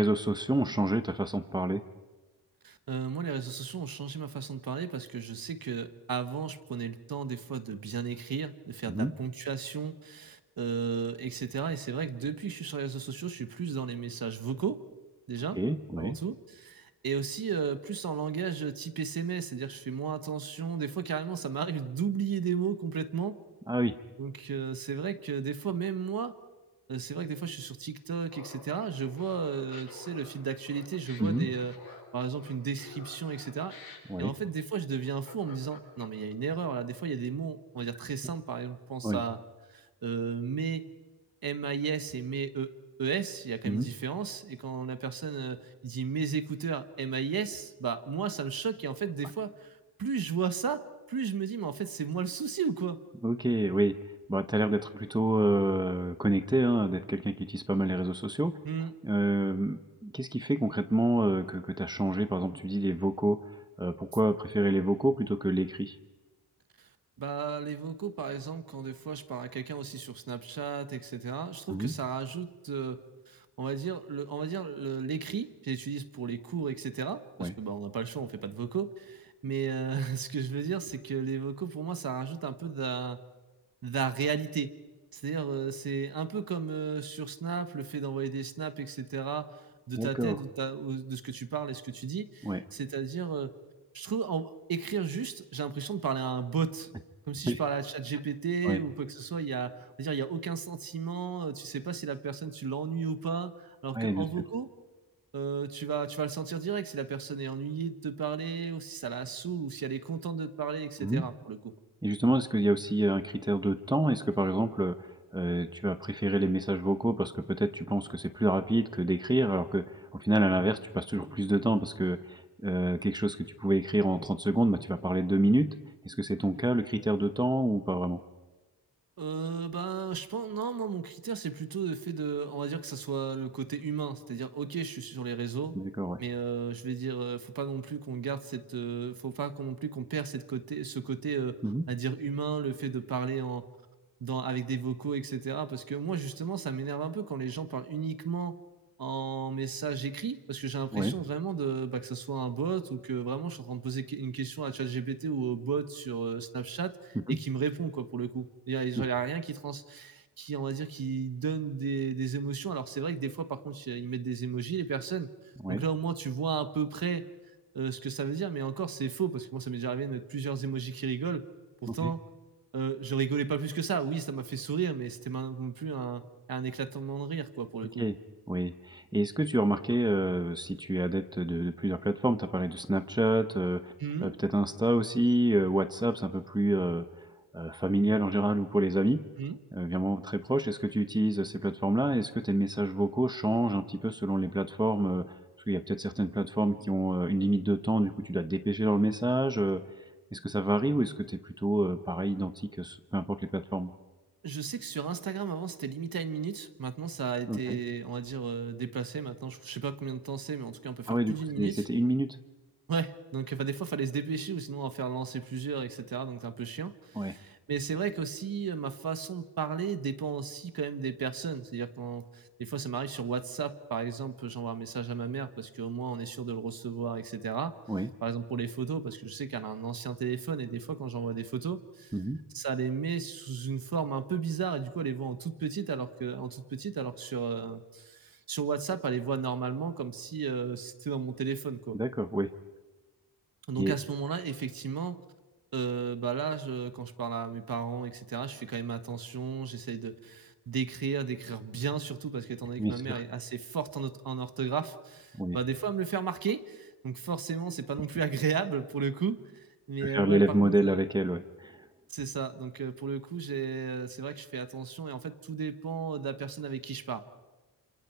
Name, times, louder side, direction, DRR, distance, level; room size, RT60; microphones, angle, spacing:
voice 1, 0.0-1.8 8.9-9.1 15.6-16.2 23.7-23.9 31.2-31.5 34.1-34.3 39.0-39.2 43.6-43.9 53.2-53.9 54.3-58.5 59.0-63.4 63.8-65.9 71.7-71.9 77.4-77.5 89.9-90.4 92.4-92.6 97.5-97.6 98.6-98.8 103.9-104.3 111.0-111.2 112.0-115.0 115.3-125.7 126.0-128.2 135.7-136.2 141.6-141.8 150.9-151.1 157.3-157.4 159.0-159.1 165.6-165.8 171.9-172.1 178.0-178.1 178.5-183.9 184.2-187.0 187.5-189.2 189.7-195.2 195.7-199.8 200.3-203.9 207.5-207.8 211.1-212.4 217.2-217.3 227.9-228.1 232.1-232.4 241.9-242.5 243.8-243.9 252.8-253.2 255.4-255.6 260.0-261.8, right 1 dB, 10° right, 10 dB, 1.0 m, -28 dB
voice 2, 2.6-14.8 15.3-15.6 16.0-23.4 24.2-26.3 26.9-31.7 32.1-33.8 34.2-39.4 39.7-40.8 41.4-42.7 43.0-45.6 45.8-49.7 50.0-53.0 58.6-58.9 67.2-83.2 83.8-84.7 85.1-89.6 89.9-93.5 93.9-96.9 97.3-104.7 105.3-111.7 129.2-135.8 136.2-141.6 141.9-143.7 144.2-148.6 149.0-165.3 165.7-167.3 167.7-171.4 171.8-172.2 172.7-176.2 176.5-178.1 184.0-184.3 189.4-189.6 204.4-211.9 212.9-227.7 228.2-232.1 232.5-242.0 243.7-245.2 245.7-261.0 262.1-267.2, right 6 dB, 65° right, 11 dB, 1.4 m, -34 dB
Laughter, 28.3-36.3, left 4 dB, 65° left, 7.1 m, -49 dB
29.0 x 27.0 x 4.7 m, 1.2 s
wide cardioid pair, 135°, 39 cm